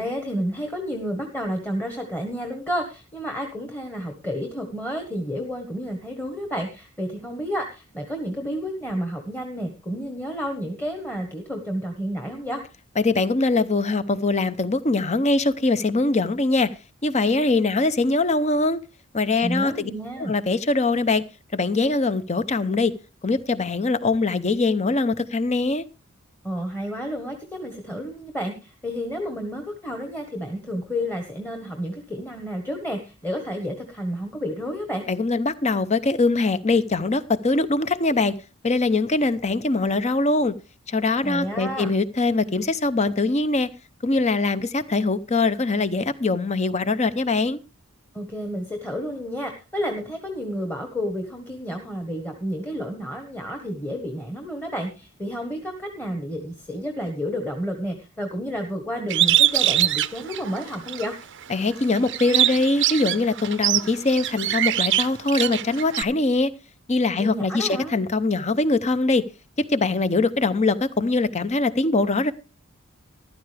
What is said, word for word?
Đây thì mình thấy có nhiều người bắt đầu là trồng rau sạch tại nhà luôn cơ. Nhưng mà ai cũng than là học kỹ thuật mới thì dễ quên cũng như là thấy rối đó bạn. Vậy thì không biết á, bạn có những cái bí quyết nào mà học nhanh nè, cũng như nhớ lâu những cái mà kỹ thuật trồng trọt hiện đại không vậy? Vậy thì bạn cũng nên là vừa học mà vừa làm từng bước nhỏ ngay sau khi mà xem hướng dẫn đi nha. Như vậy á thì não nó sẽ nhớ lâu hơn. Ngoài ra Mình đó nhớ thì rồi ghi nha. hoặc là vẽ sơ đồ nè bạn, rồi bạn dán ở gần chỗ trồng đi, cũng giúp cho bạn á là ôn lại dễ dàng mỗi lần mà thực hành nè. Ồ, hay quá luôn á, chắc chắn mình sẽ thử luôn nha bạn. Vậy thì nếu mà mình mới bắt đầu đó nha, thì bạn thường khuyên là sẽ nên học những cái kỹ năng nào trước nè, để có thể dễ thực hành mà không có bị rối á bạn? Bạn cũng nên bắt đầu với cái ươm hạt đi, chọn đất và tưới nước đúng cách nha bạn. Vì đây là những cái nền tảng cho mọi loại rau luôn. Sau đó đó Hay thì bạn tìm á. hiểu thêm và kiểm soát sâu bệnh tự nhiên nè, cũng như là làm cái xác thể hữu cơ để có thể là dễ áp dụng mà hiệu quả rõ rệt nha bạn. OK, mình sẽ thử luôn nha. Với lại mình thấy có nhiều người bỏ cuộc vì không kiên nhẫn hoặc là bị gặp những cái lỗi nhỏ nhỏ thì dễ bị nản lắm luôn đó bạn. Vì không biết có cách nào để sẽ giúp là giữ được động lực nè, và cũng như là vượt qua được những cái giai đoạn mình bị chán lúc mà mới học không vậy? Bạn hãy chia nhỏ mục tiêu ra đi, ví dụ như là tuần đầu chỉ gieo thành công một loại rau thôi để mà tránh quá tải nè. Ghi lại Chia hoặc nhỏ là chia sẻ hả? cái thành công nhỏ với người thân đi, giúp cho bạn là giữ được cái động lực á, cũng như là cảm thấy là tiến bộ rõ rệt.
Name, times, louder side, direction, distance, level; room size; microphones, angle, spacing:
voice 1, 0.0-12.6 19.4-20.3 26.4-35.1 41.2-41.9 48.1-61.2 67.2-68.0, equal, 10° left, 1.4 m, -30 dB
voice 2, 13.0-16.7 17.0-18.8 19.1-19.9 20.2-21.2 21.5-22.9 23.2-25.8 35.1-38.3 38.6-40.5 40.9-43.7 44.0-47.6 61.5-66.5 66.9-69.2 69.7-72.3, left 3 dB, 35° left, 0.7 m, -22 dB
Bird, 59.1-61.1 61.5-66.0, right 13 dB, 60° right, 0.6 m, -22 dB
14.5 x 12.0 x 3.4 m
head